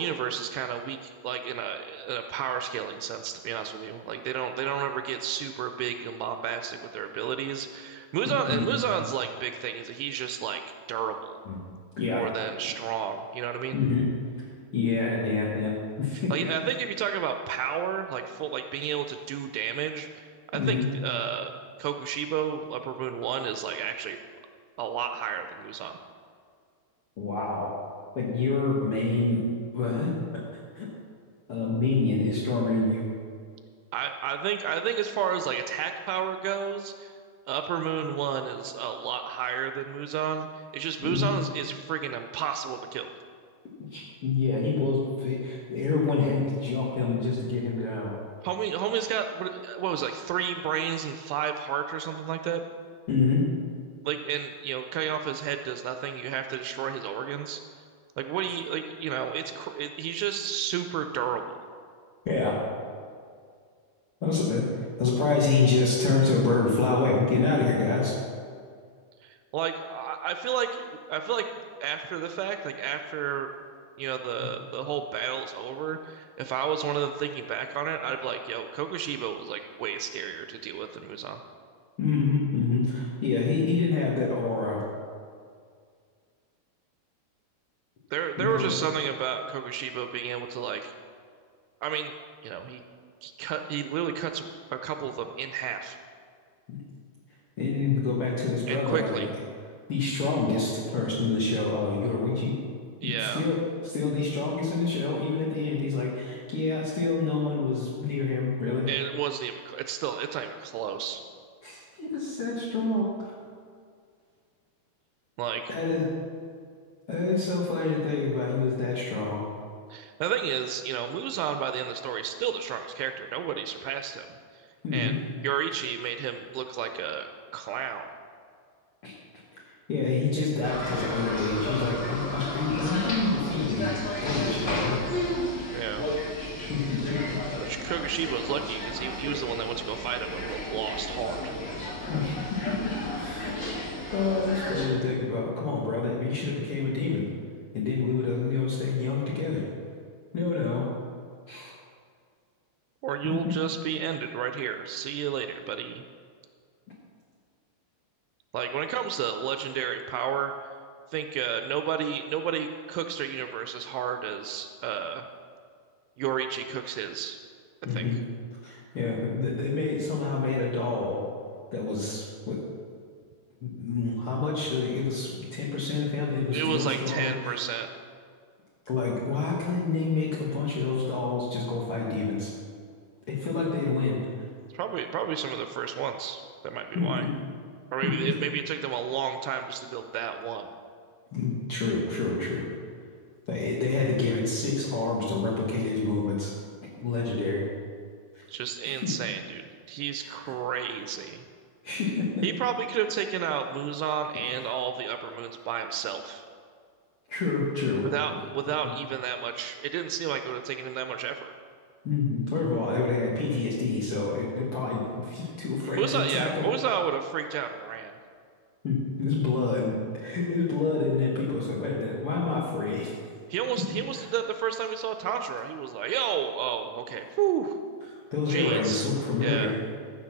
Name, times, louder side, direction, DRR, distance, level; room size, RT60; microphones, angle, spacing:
voice 1, 0.0-10.6 10.9-11.4 12.1-13.8 16.1-21.5 21.8-24.2 24.8-26.0 33.9-37.2 37.5-43.1 48.4-52.6 54.0-57.6 58.2-61.6 69.2-71.5 71.8-73.5 74.0-81.4 88.1-90.9 91.8-92.2 92.4-92.8 93.2-96.0 98.7-99.3 103.0-103.5 108.9-111.2 115.4-115.6 119.9-124.3 124.5-124.6 124.9-128.1 135.7-136.1 137.6-141.6 153.0-156.0 158.5-160.5 161.1-165.3 166.2-167.4 167.9-168.1 176.5-177.9 184.7-187.3 187.9-190.7 198.5-201.4 202.4-206.4 208.0-211.5 215.8-218.2 223.5-227.8 228.5-229.1 229.4-229.8, right 9 dB, 85° right, 8 dB, 2.6 m, -31 dB
voice 2, 8.5-8.8 11.4-11.6 11.9-12.2 13.7-14.1 14.7-16.3 20.5-20.9 27.2-27.7 28.1-29.4 29.7-30.4 30.7-30.9 31.5-33.1 41.0-41.3 43.8-48.1 53.1-53.5 62.2-62.6 64.2-68.1 74.4-74.5 82.0-84.8 88.4-88.7 96.7-96.8 97.6-99.2 99.9-102.5 103.0-103.6 103.8-108.9 111.6-113.3 115.7-116.1 117.1-119.4 124.8-125.2 129.0-129.1 129.6-133.9 134.2-135.0 136.7-137.4 142.1-143.5 144.1-147.3 147.7-149.6 150.3-150.9 151.5-151.7 153.2-153.5 167.8-168.2 168.6-171.2 171.7-172.6 173.6-177.6 178.8-182.5 183.3-184.2 186.9-187.3 188.0-188.3 191.3-192.6 193.5-196.5 197.0-197.6 198.3-198.4 199.0-199.1 200.2-200.5 201.8-202.4 207.3-208.1 212.0-216.7 218.8-223.1 223.9-224.3 228.3-229.8, left 4 dB, 65° left, -4 dB, 1.3 m, -27 dB
sound 1, 130.6-144.9, left 1 dB, 30° left, 1.3 m, -33 dB
14.5 x 6.6 x 6.0 m, 2.1 s
omnidirectional pair, 4.7 m